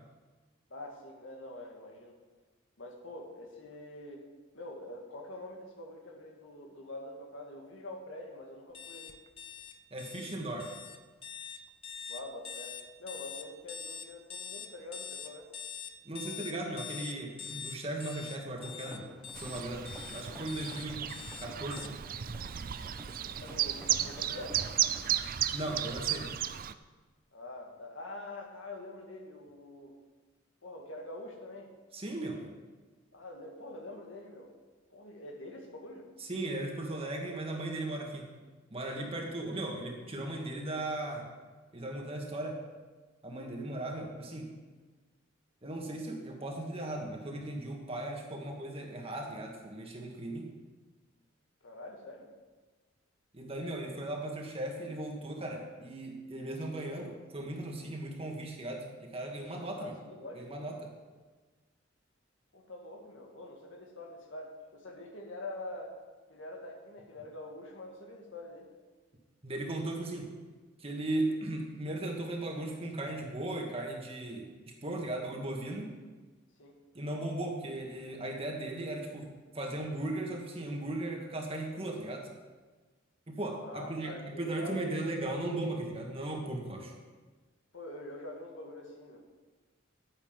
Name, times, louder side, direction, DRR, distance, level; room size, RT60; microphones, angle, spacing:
voice 1, 0.7-2.2 2.8-4.2 4.5-9.1 12.1-15.5 23.4-24.7 27.3-29.9 30.6-31.7 33.1-34.5 34.9-36.1 51.6-52.3 59.5-60.5 62.5-65.9 66.3-68.7 76.6-76.8 83.6-84.9 87.7-89.3, left 2 dB, 75° left, 1 dB, 1.9 m, -45 dB
sound 1, 8.7-21.9, left 7 dB, 25° left, 0.5 m, -44 dB
voice 2, 9.9-10.7 16.0-19.1 19.4-19.9 20.1-21.0 21.4-22.0 25.5-26.3 31.9-32.4 36.2-38.3 38.7-41.3 41.7-42.6 43.2-44.5 45.6-50.5 53.3-59.9 60.3-60.9 69.4-70.3 70.8-75.9 76.9-82.3 83.3-86.9, right 1 dB, 30° right, 0 dB, 1.8 m, -37 dB
sound 2, 18.5-25.1, equal, 5° right, 1.1 m, -53 dB
Chirp tweet, 19.3-26.7, right 11 dB, 45° right, 0.4 m, -34 dB
11.0 x 9.0 x 5.3 m, 1.3 s
head